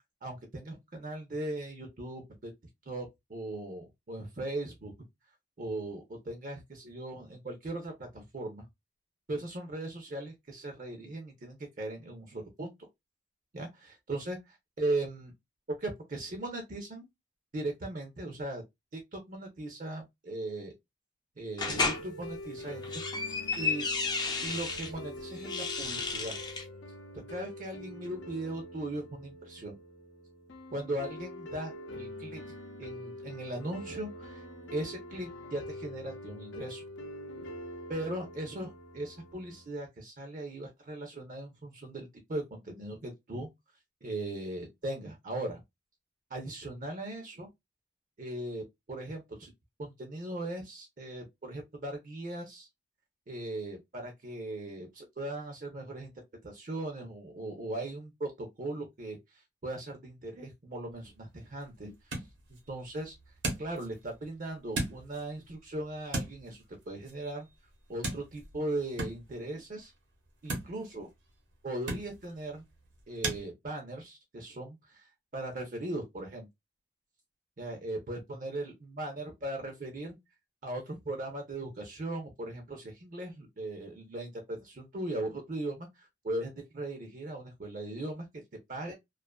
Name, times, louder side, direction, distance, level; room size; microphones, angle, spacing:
voice 1, 0.2-2.5 2.9-4.9 5.6-8.7 9.3-12.7 13.5-14.4 14.8-15.3 15.8-17.1 17.5-18.6 18.9-20.7 21.4-22.8 23.6-23.8 24.4-26.4 27.3-29.8 30.7-32.4 32.8-34.4 34.7-36.8 37.9-43.5 44.0-45.6 46.3-47.5 48.2-49.5 49.8-52.7 53.3-56.1 56.4-61.9 62.7-63.2 63.6-67.5 67.9-69.9 70.4-71.1 71.6-72.6 73.1-75.1 75.3-76.5 77.6-80.2 80.6-88.4 88.7-88.9, right 1 dB, 45° right, 0.6 m, -38 dB
sound 1, 21.6-22.0 22.7-24.9 25.4-26.6, left 4 dB, 20° left, 0.4 m, -32 dB
sound 2, 21.7-39.7, left 1 dB, 75° left, 0.5 m, -45 dB
sound 3, 60.9-73.4, right 2 dB, 85° right, 1.0 m, -41 dB
2.5 x 2.4 x 2.2 m
head